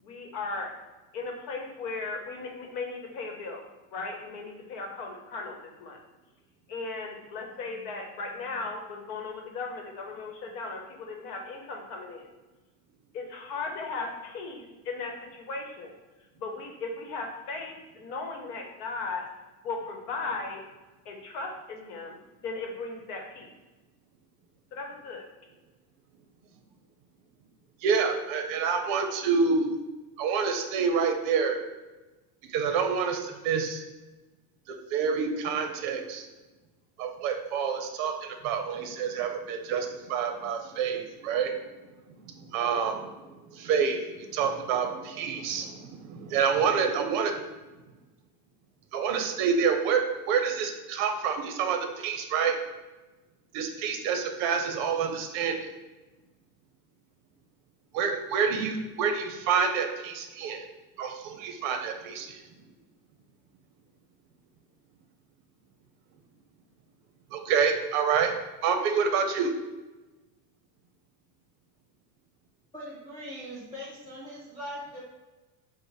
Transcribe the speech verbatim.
we are in a place where we may, may need to pay a bill, right? We may need to pay our car note this month. And let's say that right now, what's going on with the government, the government was shut down, our people didn't have income coming in. It's hard to have peace in that situation. But we, if we have faith, knowing that God will provide and trust in Him, then it brings that peace. So that was good. Yeah, and I want to, I want to stay right there because I don't want us to miss the very context of what Paul is talking about when he says having been justified by faith, right? Um, faith. He talked about peace, and I want to, I want to, I want to stay there. Where, where does this come from? He's talking about the peace, right? This peace that surpasses all understanding. Where, where do you, where do you find that peace in, or who do you find that peace in? Okay, all right. Mom B, what about you? What agrees based on his life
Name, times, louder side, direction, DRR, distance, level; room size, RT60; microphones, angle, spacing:
voice 1, 0.0-0.7 1.1-3.6 3.9-6.0 6.7-12.3 13.1-15.9 16.4-19.3 19.6-20.6 21.0-23.5 24.7-25.3, left 3 dB, 65° left, 2 dB, 1.0 m, -37 dB
voice 2, 27.8-29.7 30.2-31.6 32.4-33.8 34.7-36.3 37.0-41.6 42.2-47.4 48.9-52.6 53.5-55.7 57.9-60.6 61.0-62.4 67.3-68.3 68.6-69.5, right 6 dB, 55° right, 5 dB, 0.6 m, -28 dB
voice 3, 72.7-75.0, equal, 20° left, -9 dB, 0.3 m, -41 dB
4.8 x 2.1 x 4.0 m, 1.1 s
cardioid pair, 170°, 49 cm